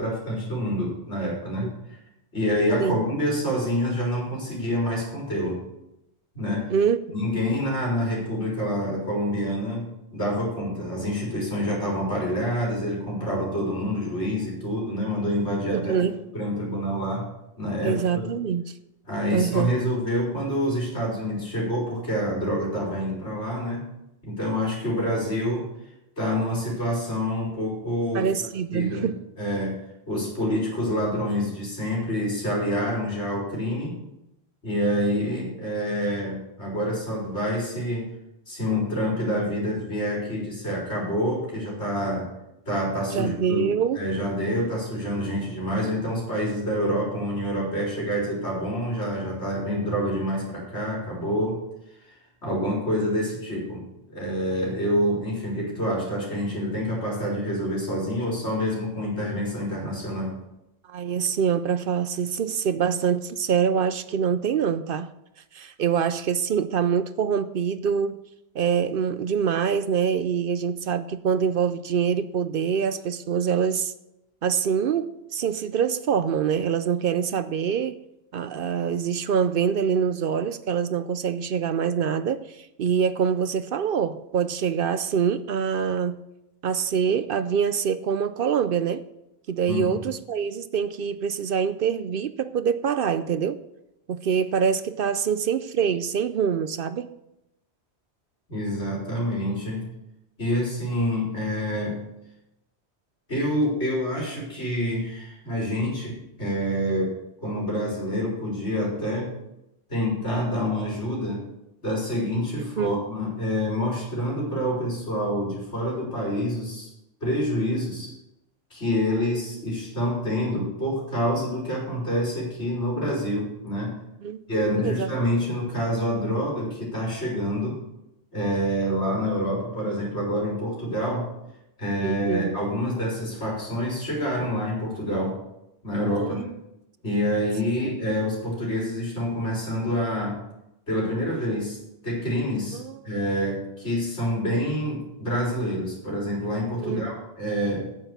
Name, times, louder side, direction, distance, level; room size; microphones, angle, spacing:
voice 1, 0.0-2.0 2.3-5.6 6.3-6.7 7.1-16.1 16.3-17.2 17.6-18.3 19.1-23.8 24.2-25.6 26.2-28.3 28.7-29.1 29.4-29.7 30.1-34.0 34.6-38.1 38.5-42.3 42.7-51.6 52.1-53.8 54.1-60.4 89.7-90.0 98.5-99.9 100.4-102.0 103.3-107.1 107.4-109.3 109.9-111.4 111.8-116.9 117.2-118.1 118.7-124.0 124.5-127.8 128.3-131.3 131.8-135.4 135.8-136.5 137.0-140.4 140.9-141.8 142.0-142.8 143.0-147.9, equal, 85° left, 4.5 m, -27 dB
voice 2, 15.7-16.2 17.8-18.7 19.3-19.8 28.1-29.2 43.1-44.0 60.9-65.1 65.5-68.2 68.5-73.9 74.4-78.0 78.3-86.2 86.6-89.0 89.5-93.6 94.1-97.1 112.6-113.0 124.2-124.4 124.8-125.1 132.0-132.6 136.1-136.6 137.8-137.9 142.7-143.0 146.8-147.1, right 7 dB, 60° right, 0.7 m, -25 dB
8.9 x 8.0 x 6.7 m
omnidirectional pair, 1.1 m